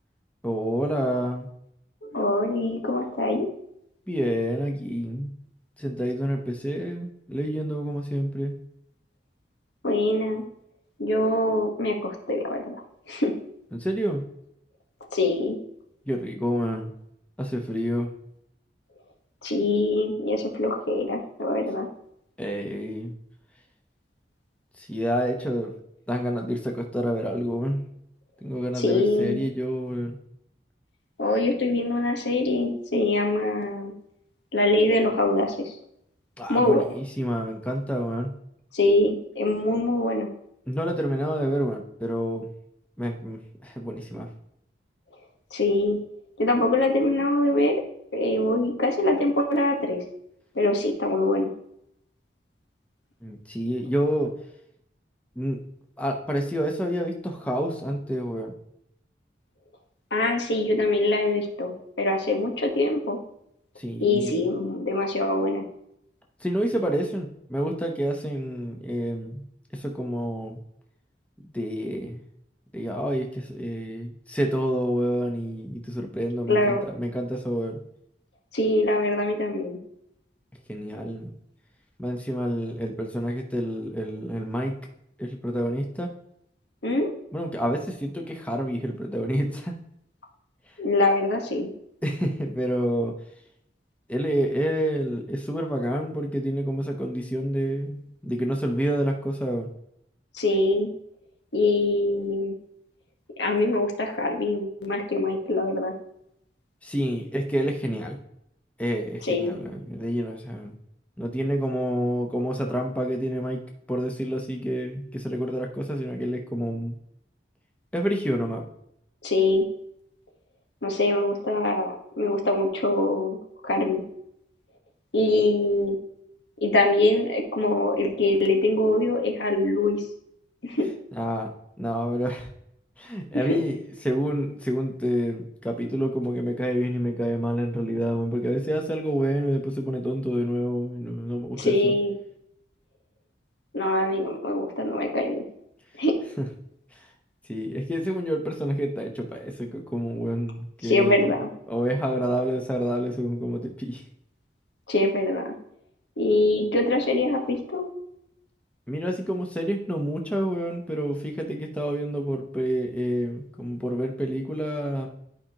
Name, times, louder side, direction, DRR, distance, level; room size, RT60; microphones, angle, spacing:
voice 1, 0.4-1.5 4.1-5.3 5.8-8.6 13.7-14.3 16.1-16.9 17.4-18.1 22.4-23.1 24.8-25.7 26.1-27.9 28.4-30.2 36.4-38.3 40.7-42.5 43.0-44.3 53.2-54.3 55.4-55.6 56.0-58.5 63.8-64.4 66.4-69.5 69.7-70.6 71.4-72.2 72.7-77.8 80.7-81.3 82.0-84.8 85.2-86.1 87.3-89.7 92.0-93.1 94.1-99.7 106.8-108.2 108.8-110.8 111.2-113.6 113.9-116.9 117.9-118.7 131.1-131.5 131.8-132.5 133.0-133.8 134.0-141.9 146.4-146.5 146.9-147.1 147.5-151.3 151.7-154.0 158.9-165.1, equal, 10° left, 1 dB, 0.8 m, -28 dB
voice 2, 2.0-3.5 9.8-10.4 11.0-12.7 13.1-13.3 15.1-15.6 19.4-21.9 28.7-29.4 31.2-33.9 34.5-35.8 36.5-36.8 38.7-40.3 45.5-46.0 46.4-47.7 48.1-50.0 50.5-51.5 60.1-63.2 64.0-65.6 76.5-76.8 78.5-79.8 86.8-87.1 90.8-91.7 100.3-100.9 101.5-102.6 103.4-105.9 109.2-109.6 119.2-119.7 120.8-123.4 123.6-124.0 125.1-126.0 126.6-130.0 130.6-130.9 133.3-133.6 141.6-142.1 143.7-145.4 146.0-146.1 150.8-151.5 154.9-155.5 156.2-157.8, left 2 dB, 75° left, 3 dB, 1.3 m, -23 dB
11.5 x 5.0 x 2.9 m, 0.74 s
head